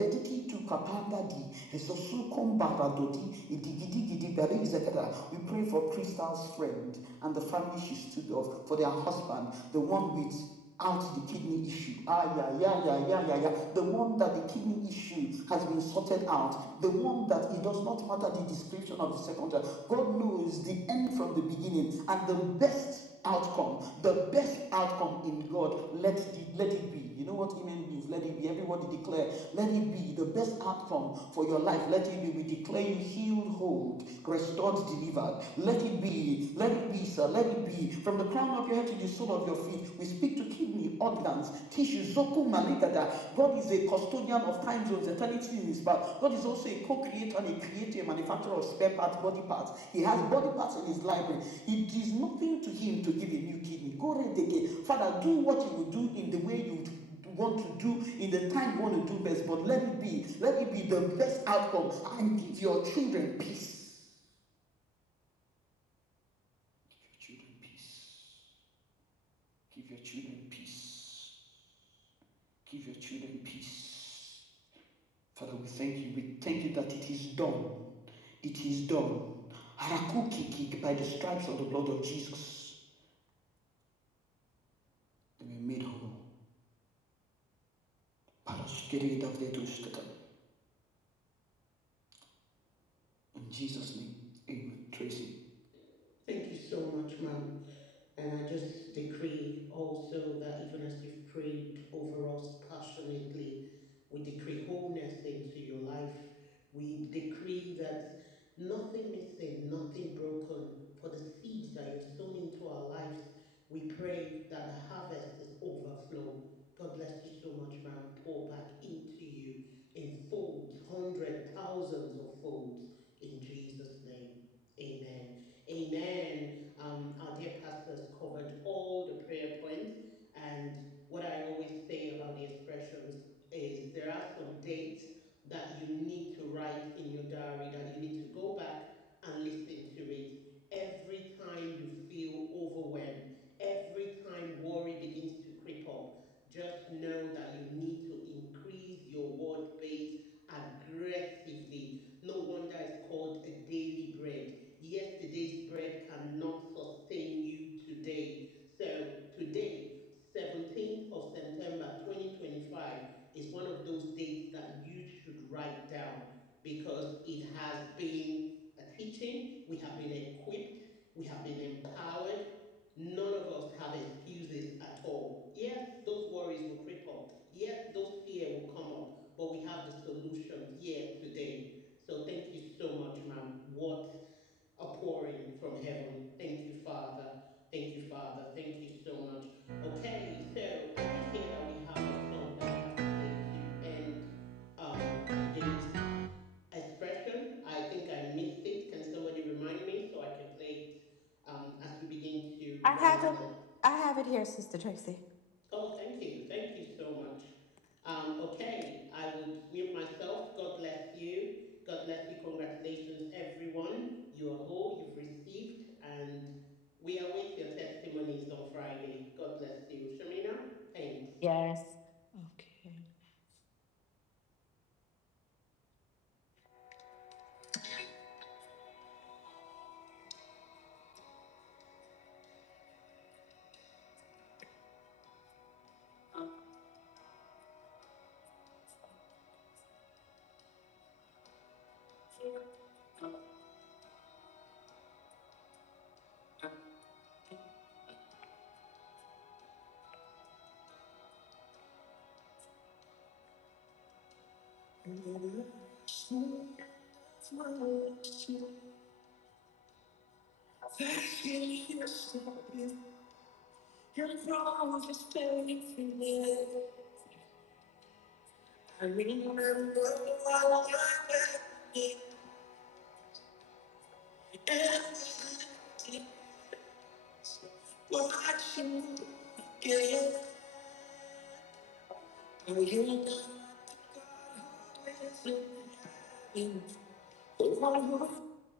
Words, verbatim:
Ediki to Kapanda di, Esosukum Baradoti, Idigidi Gidi Bari Zakada. We pray for Crystal's friend and the family she stood off, for their husband, the one with out the kidney issue. Ah, yeah, yeah, yeah, yeah, yeah, yeah. The one that the kidney issue has been sorted out. The one that it does not matter the description of the second child. God knows the end from the beginning and the best outcome. The best outcome in God. Let it, let it be. You know what amen means? Let it be. Everybody declare. Let it be the best outcome for your life. Let it be. We declare you healed, whole, restored, delivered. Let it be. Let it be, sir. Let it be. From the crown of your head to the sole of your feet, we speak to kidney, organs, tissues. Zoku maligada. God is a custodian of time zones, eternity in his part. God is also a co-creator and a creator, a manufacturer of spare parts, body parts. He has body parts in his library. It is nothing to him to give a new kidney. Go read again. Father, do what you will do in the way you want to do, in the time you want to do best, but let it be, let it be the best outcome, and give your children peace. Give your children peace. Give your children peace. Give your children peace. Father, we thank you. We thank you that it is done. It is done. By the stripes of the blood of Jesus, they were made whole. In Jesus' name, amen. Tracy. Thank you so much, ma'am. And I just decree also that even as you've prayed over us passionately, we decree wholeness into your life. We decree that nothing missing, nothing broken, for the seeds that you've sown into our lives. We pray that the harvest is overflow. God bless you so much, ma'am. Pour back into you in folds, hundred thousands of folds, in Jesus' name. Amen. Amen. Um, our dear pastors covered all the prayer points, and what I always say about the expressions is there are some dates that you need to write in your diary, that you need to go back and listen to it. Every time you feel overwhelmed, every time worry begins to creep up, just know that you need to increase your word base aggressively. No wonder it's called a daily bread. Yesterday's bread cannot sustain you today. So today, seventeenth of September twenty twenty-five, is one of those dates that you should write down, because it has been a teaching. We have been equipped. We have been empowered. None of us have excuses at all. Yes, those worries will creep up. Yes, those fears will come up. But we have the solutions here today. So thank you so much, ma'am. What a pouring from heaven. Thank you, Father. Thank you, Father. Thank you so much. Okay, so everything that we have a song that has to end um, today's expression. I think I missed it. Can somebody remind me so I can play it? Um, as we begin to... I have it, I have it here, Sister Tracy. Oh, thank you. Thank you so much. Um, okay, I will mute myself. God bless you. God bless you. Congratulations, everyone. You are whole. You've received. And we await your testimonies on Friday. God bless you. Shamina, thanks. Yes. Okay. Your promise faithfulness. I remember all I went in and watching again. Are you not the God who is in heaven? The one who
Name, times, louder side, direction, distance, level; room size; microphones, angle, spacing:
voice 1, 0.0-10.4 10.8-64.0 67.3-67.4 67.8-68.3 69.8-71.3 72.7-74.4 75.4-82.7 85.4-86.2 88.5-90.0 93.3-94.1 94.5-95.3, right 2 dB, 20° right, 2.2 m, -33 dB
voice 2, 95.7-103.8 104.1-116.4 116.8-122.9 123.2-124.3 124.8-130.0 130.3-130.8 131.1-133.3 133.5-138.8 139.2-140.3 140.7-143.3 143.6-146.0 146.5-150.1 150.5-159.9 160.3-163.0 163.3-166.2 166.6-168.5 168.8-170.9 171.1-172.5 172.9-177.2 177.5-179.1 179.4-181.6 182.0-184.5 184.8-187.3 187.7-194.2 194.8-196.1 196.7-200.8 201.4-203.4 205.7-207.5 208.0-211.5 211.9-215.7 216.0-216.5 217.0-220.6 220.9-221.3, left 2 dB, 85° left, 3.2 m, -43 dB
sound 1, 189.7-196.3, right 10 dB, 70° right, 0.6 m, -39 dB
voice 3, 202.8-203.3 203.8-205.2 221.4-221.8 222.3-222.5 222.8-223.1 226.7-240.4 241.0-259.3 260.8-288.4, left 8 dB, 45° left, 0.7 m, -39 dB
12.0 x 9.7 x 3.3 m
cardioid pair, 110°, 17 cm